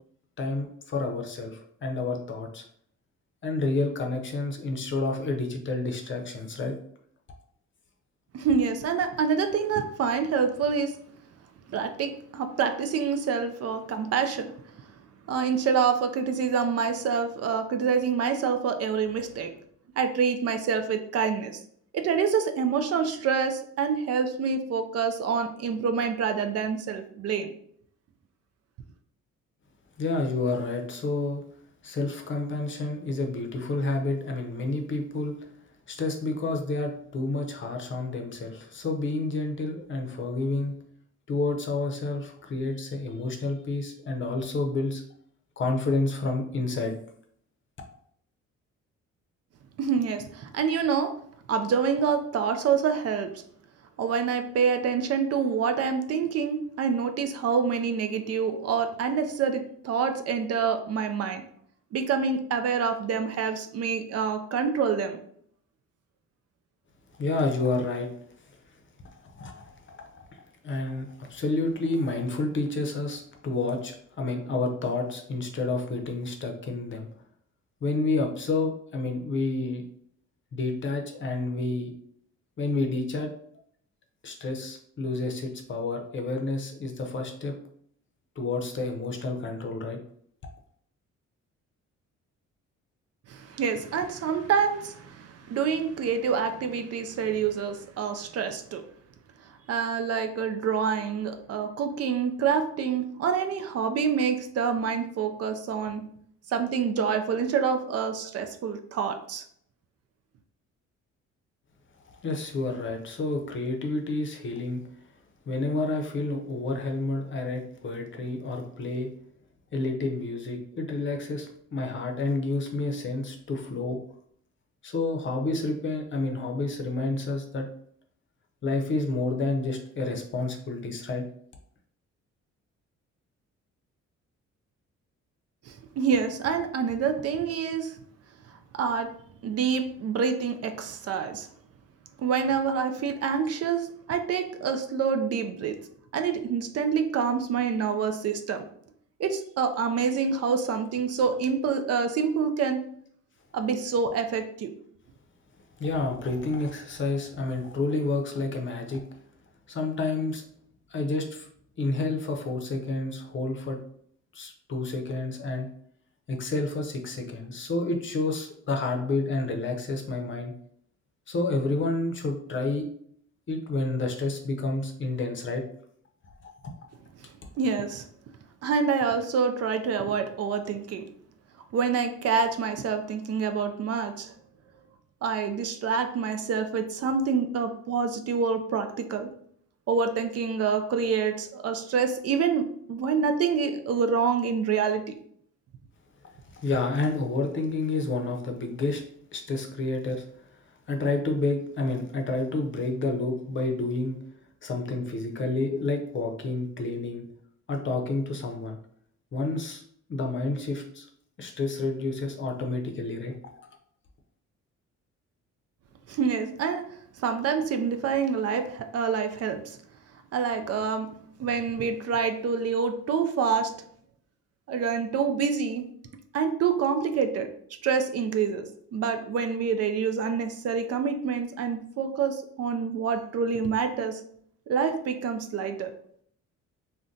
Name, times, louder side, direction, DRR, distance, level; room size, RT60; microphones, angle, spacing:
voice 1, 0.4-2.6 3.4-6.8 30.0-31.4 31.8-35.4 35.9-40.8 41.3-45.0 45.6-47.0 67.2-68.1 69.1-77.1 77.8-79.8 80.5-81.9 82.6-83.3 84.2-87.6 88.4-90.0 112.1-114.8 115.5-119.1 119.7-124.0 124.8-127.7 128.6-131.2 155.8-159.0 159.7-160.4 160.9-161.5 161.8-163.8 164.3-165.7 166.3-170.5 171.3-172.9 173.5-175.6 176.4-176.7 196.5-199.0 199.3-200.5 200.9-204.2 204.6-207.3 207.7-208.8 209.3-209.8 210.1-211.1 211.4-213.3, left 2 dB, 40° left, 3 dB, 0.6 m, -29 dB
voice 2, 8.3-11.0 11.7-14.5 15.3-19.5 20.0-21.6 21.9-27.5 49.8-51.1 51.5-53.4 54.0-61.4 61.9-65.2 93.3-98.8 99.7-106.0 106.5-109.4 135.7-137.9 138.5-139.1 139.4-141.5 142.2-145.8 146.1-148.7 149.2-152.8 153.5-154.7 177.6-178.0 178.6-181.0 181.7-184.3 185.2-189.3 189.9-195.1 216.1-216.8 217.2-219.8 220.3-221.1 221.4-223.7 224.7-225.9 226.3-227.5 227.8-234.2 234.7-235.9, right 6 dB, 55° right, 7 dB, 0.4 m, -27 dB
2.5 x 2.2 x 3.7 m, 0.64 s
cardioid pair, 90°, 30 cm